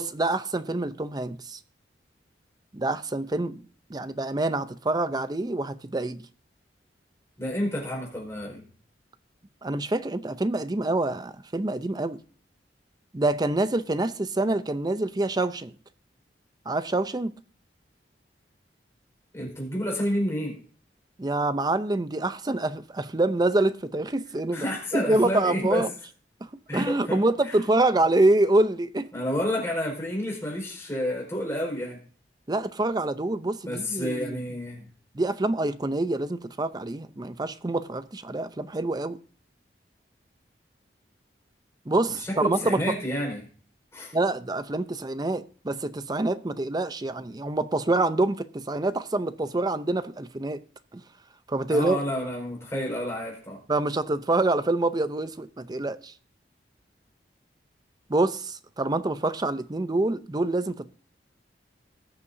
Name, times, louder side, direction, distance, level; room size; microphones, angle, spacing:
voice 1, 0.0-1.6 2.7-3.6 3.9-6.2 9.6-12.2 13.1-15.7 16.7-17.4 21.2-24.7 24.9-25.9 26.4-29.1 32.5-34.4 35.1-39.2 41.9-42.8 44.1-50.6 50.9-51.0 51.5-52.0 53.7-56.1 58.1-61.0, right 2 dB, 25° right, 0.5 m, -26 dB
voice 2, 7.4-8.6 19.3-20.6 24.5-25.9 26.7-27.6 29.1-32.0 33.6-34.8 42.1-43.4 43.9-44.1 51.7-53.6, equal, 15° left, 4.4 m, -30 dB
19.5 x 6.8 x 2.7 m
head